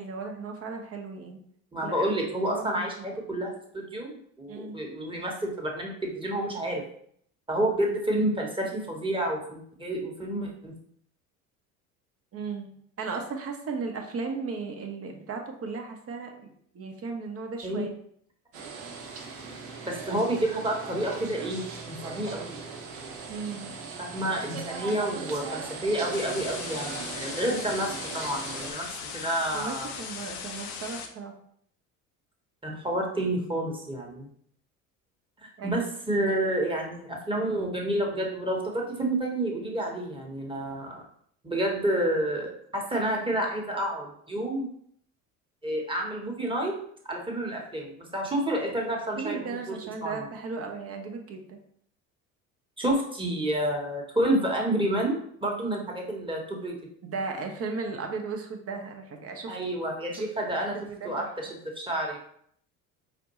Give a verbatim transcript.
يعني واضح إن هو فعلًا حلو يعني. ما باقول لِك هو أصلًا عايش حياته كلّها في استوديو و إمم. وبيمثل في برنامج تلفزيون وهو مش عارف، فهو بجد فيلم فلسفي فظيع وفيلم ج وفيلم إمم، أنا أصلًا حاسة إن الأفلام ال بتاعته كلّها حاساها يعني فيها من النوع ده شوية. بس هو بيجيبها بقى بطريقة كده إيه، إنسانية أوي. إمم. فاهمة، إنسانية وفلسفية أوي، أوي، أوي يعني، غير التمثل طبعًا، التمثل ده التمثل كان م كان مسخرة بصراحة. كان حوار تاني خالص يعني. أيوه. بس يعني أفلامه جميلة بجد، ولو افتكرتِ فيلم تاني قولي لي عليه يعني، أنا بجد حاسة إن أنا كده عايزة أقعد يوم آآ أعمل movie night على فيلم من الأفلام، بس هاشوف Eternal شوفي Sunshine of the Eternal Spotless Sunshine ده ده Mind. حلو أوي هيعجبِك جدًا. شُفتِ twelve Angry Men برضه من الحاجات الtop rated. ده الفيلم الأبيض وأسود ده أنا فاكراه شُفته، أيوه، يا شيخة شُفته ده أنا الفيلم ده شُفته قعدت تحفة. أشد في شعري.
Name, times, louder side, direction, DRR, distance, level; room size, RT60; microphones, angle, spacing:
voice 1, 0.0-1.4 1.8-2.1 2.4-3.1 4.5-4.8 12.3-12.7 13.0-17.9 23.3-23.7 29.5-31.3 35.6-35.9 49.2-51.6 57.0-59.6 60.1-61.3, right 4 dB, 35° right, 3 dB, 0.8 m, -36 dB
voice 2, 1.7-6.8 7.5-10.7 17.6-17.9 19.8-22.6 24.0-29.9 32.6-34.3 35.6-41.0 41.4-44.7 45.6-46.7 47.1-49.5 50.0-50.2 52.8-56.7 59.5-60.8 61.0-61.5 61.8-62.2, right 1 dB, 10° right, 0 dB, 1.1 m, -29 dB
sound 1, 18.5-28.7, right 4 dB, 70° right, 0.9 m, -39 dB
sound 2, 26.1-31.1, left 6 dB, 60° left, 0.7 m, -38 dB
5.0 x 2.3 x 3.0 m, 0.65 s
hypercardioid pair, 65°, 41 cm